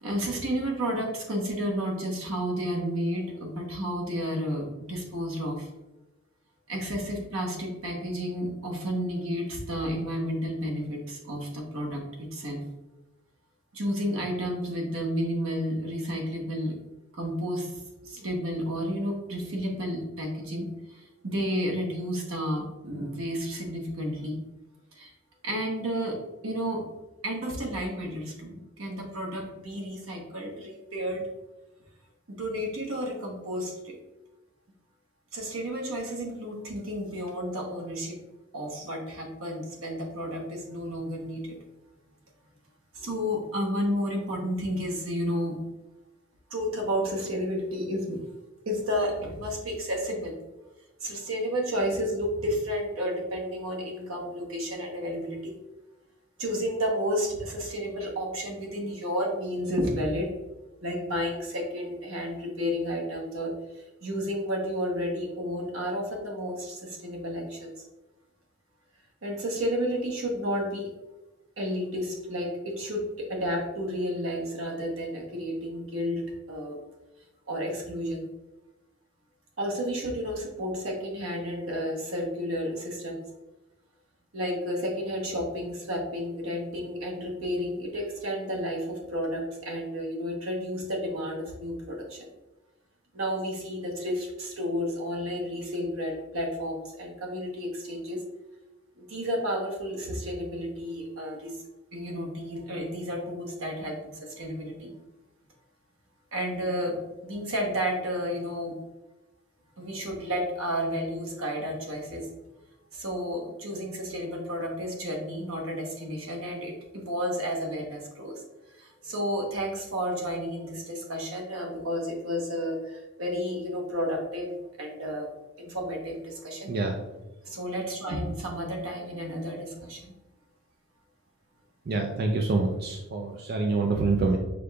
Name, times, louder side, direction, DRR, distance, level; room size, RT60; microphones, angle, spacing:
voice 1, 0.0-5.7 6.7-12.6 13.7-16.8 17.1-24.4 24.9-25.1 25.4-26.8 27.2-31.3 32.3-33.9 35.3-38.2 38.5-41.6 42.9-45.6 46.5-48.2 48.6-50.4 51.0-55.6 56.4-60.3 60.8-67.8 69.2-70.9 71.6-76.8 77.5-78.3 79.6-83.3 84.3-92.3 93.1-98.2 99.0-101.6 101.9-104.9 106.3-108.8 109.8-112.3 112.9-118.4 118.8-124.5 124.8-125.3 125.6-126.7 127.4-130.1, equal, 85° right, 0 dB, 1.0 m, -31 dB
voice 2, 131.9-134.4, right 3 dB, 50° right, 3 dB, 0.4 m, -26 dB
5.0 x 3.7 x 2.3 m, 1.0 s
head